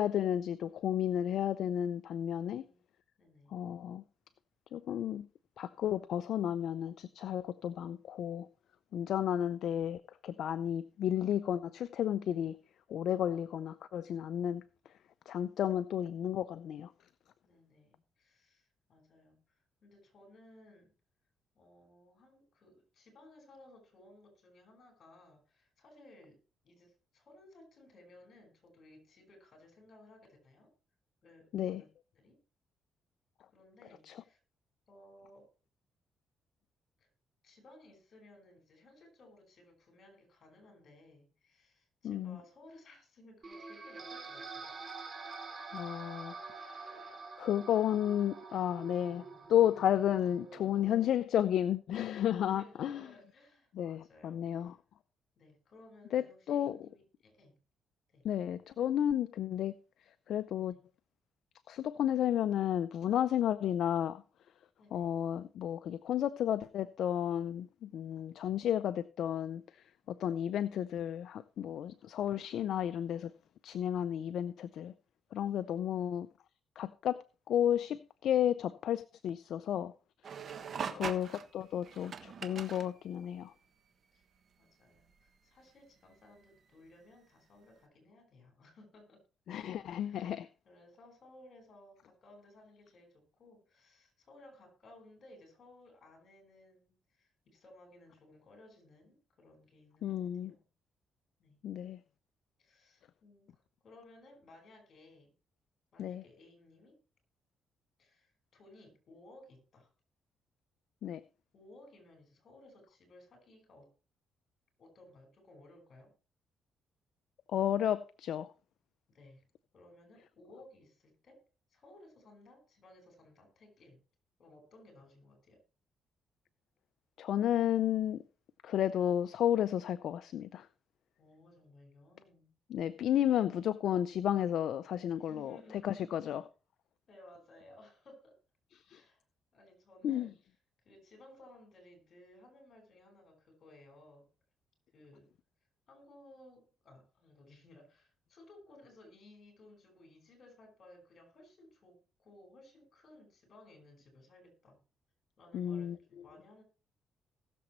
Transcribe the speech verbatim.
해야 되는지도 고민을 해야 되는 반면에 네네. 어 쪼금 밖으로 벗어나면은 주차할 곳도 많고 운전하는데 그렇게 많이 밀리거나 출퇴근길이 오래 걸리거나 그러진 않는 장점은 또 있는 것 같네요. 네네. 맞아요. 근데 저는 어 한 그 지방에 살아서 좋은 것 중에 하나가 사실 이제 서른 살쯤 되면은 저도 이 집을 가질 생각을 하게 되나요? 왜 많은 네. 분들이? 그런데 그렇죠. 어 지방에 있으면은 이제 현실적으로 집을 구매하는 게 가능한데 제가 음. 서울에 살았으면 그걸 절대 못 할 것 같아요. 아. 그건 아 네. 또 다른 좋은 현실적인 네. 네 맞아요. 맞네요. 네. 그러면은 근데 혹시 또 A님이 예예. 네. 네 저는 근데 그래도 네. 수도권에 살면은 문화생활이나 네네. 어 뭐 그게 콘서트가 됐든 음 전시회가 됐든 어떤 이벤트들 하 뭐 서울시나 이런 데서 진행하는 이벤트들 그런 게 너무 가깝고 쉽게 접할 수 있어서 네네. 그것도 더 좀 좋은 것 같기는 해요. 맞아요. 사실 지방 사람들도 놀려면 다 서울을 가긴 해야 돼요. 그래서 서울에서 가까운 데 사는 게 제일 좋고 서울이랑 가까운데 이제 서울 안에는 입성하기는 조금 꺼려지는 그런 게 있는 것 음. 같아요. 네. 네. 음 그러면은 만약에, 만약에 네. A님이 돈이 오억이 있다. 네. 오억이면 이제 서울에서 집을 사기가 어 어떤가요? 쪼끔 어려울까요? 어렵죠. 네. 그러면은 오억이 있을 때 서울에서 산다, 지방에서 산다 택 일. 그럼 어떤 게 나으신 것 같아요? 저는 그래도 서울에서 살 것 같습니다. 어 정말요? 네. B님은 무조건 지방에서 사시는 걸로 택하실 거죠? 네 맞아요. 아니 저는 그 지방 사람들이 늘 하는 말 중에 하나가 그거예요. 그 한국 아 한국이 아니라 수도권에서 이 돈 주고 이 집에 살 바에 그냥 훨씬 좋고 훨씬 큰 지방에 있는 집을 살겠다라는 음. 말을 좀 많이 하는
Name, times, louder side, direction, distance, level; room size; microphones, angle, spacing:
voice 1, 0.0-2.6 3.5-4.0 4.7-5.3 5.6-8.5 8.9-12.6 12.9-14.6 15.3-16.9 31.5-31.8 34.1-34.2 42.0-42.4 45.7-47.1 47.4-49.2 49.5-53.0 53.7-54.7 56.1-56.8 58.2-59.7 60.3-60.8 61.7-64.2 64.9-69.6 70.1-73.3 73.6-74.9 75.3-76.3 76.8-79.9 80.9-83.5 89.5-90.5 100.0-100.5 101.6-102.0 106.0-106.2 111.0-111.2 117.5-118.5 127.2-128.2 128.6-130.7 132.7-136.4 138.9-139.0 140.0-140.3 155.5-156.0, left 10 dB, 70° left, 0.5 m, -32 dB
voice 2, 2.3-2.8 3.2-3.6 9.0-9.4 17.4-20.9 21.5-30.7 31.2-31.9 32.2-32.4 33.5-34.4 34.9-35.5 37.0-37.1 37.4-44.8 52.4-54.8 55.4-57.6 58.1-58.3 60.7-60.8 64.8-65.1 70.0-70.6 75.6-76.0 80.5-81.3 84.1-84.2 84.6-89.2 90.0-100.6 101.4-101.6 102.6-105.4 105.9-107.0 108.0-109.9 111.5-113.9 114.8-116.1 119.1-119.4 119.7-124.0 124.4-125.6 131.2-132.5 135.2-136.1 137.1-138.4 138.9-139.2 139.5-140.4 140.8-144.3 144.9-145.3 145.9-154.8 155.4-156.6, left 1 dB, 55° left, 4.8 m, -59 dB
sound 1, 43.4-51.1, right 4 dB, 35° right, 2.9 m, -47 dB
sound 2, 80.2-82.9 85.0-85.1 86.4-86.5, right 6 dB, 55° right, 1.3 m, -41 dB
19.5 x 7.0 x 3.1 m
cardioid pair, 90°, 0 cm